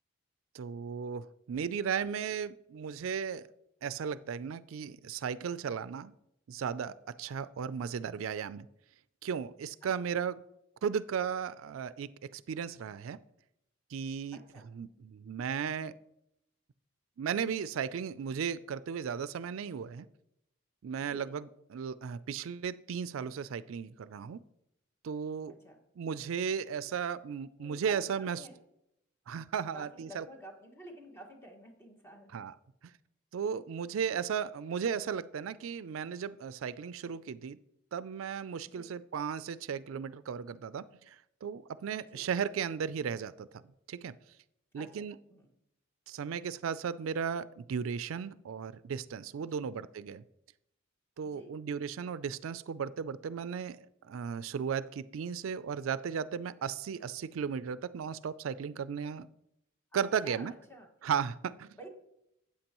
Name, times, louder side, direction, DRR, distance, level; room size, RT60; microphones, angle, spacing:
voice 1, 0.5-3.5 3.8-6.1 6.5-6.9 7.2-8.7 9.2-10.4 10.8-13.2 13.9-14.4 14.7-15.9 17.2-20.1 20.8-24.4 25.0-25.5 26.0-28.4 29.3-30.3 32.3-32.5 33.3-37.6 37.9-41.2 41.4-43.6 43.9-44.1 44.7-45.2 46.1-50.2 51.2-59.3 59.9-60.5 61.0-61.7, right 7 dB, 80° right, 16 dB, 0.4 m, -35 dB
voice 2, 14.3-14.6 21.0-21.3 25.6-25.8 27.6-28.6 29.7-32.4 37.0-37.2 38.6-38.9 42.1-42.3 44.7-45.5 51.2-51.5 59.9-60.9 61.7-61.9, right 1 dB, 10° left, 1 dB, 1.7 m, -51 dB
13.0 x 8.7 x 3.0 m, 0.81 s
head